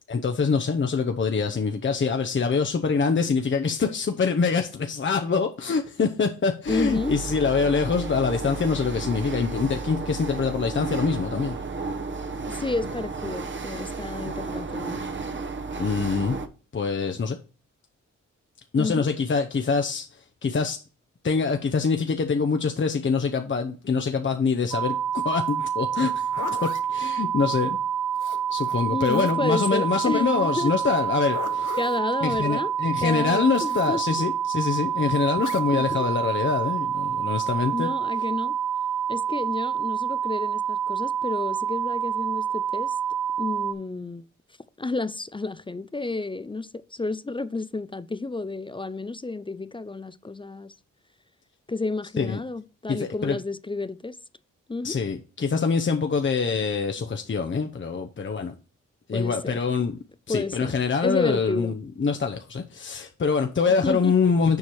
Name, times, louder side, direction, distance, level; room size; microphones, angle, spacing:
voice 1, 0.1-11.6 15.8-16.4 16.7-17.4 18.7-20.8 21.2-26.3 26.6-27.8 28.5-31.8 32.2-37.9 52.2-52.4 52.9-53.4 54.8-58.5 59.1-60.0 60.3-64.6, left 5 dB, 40° left, 0.8 m, -25 dB
voice 2, 6.7-7.1 12.5-15.0 18.8-19.1 28.9-30.7 31.8-32.7 33.0-34.2 35.7-36.1 37.7-38.6 39.1-42.9 43.4-44.3 44.8-50.7 51.7-54.2 54.7-55.0 59.1-59.6 60.3-60.8 61.0-61.8 63.7-64.1, left 3 dB, 15° left, 0.4 m, -31 dB
sound 1, 6.7-16.5, right 4 dB, 35° right, 1.0 m, -33 dB
sound 2, 24.7-43.7, right 8 dB, 75° right, 0.9 m, -27 dB
Zipper (clothing), 26.0-26.9 28.2-29.6 31.0-32.0 33.5-33.9 35.4-35.7, left 9 dB, 70° left, 0.7 m, -38 dB
7.2 x 4.7 x 4.6 m
supercardioid pair, 50°, 31 cm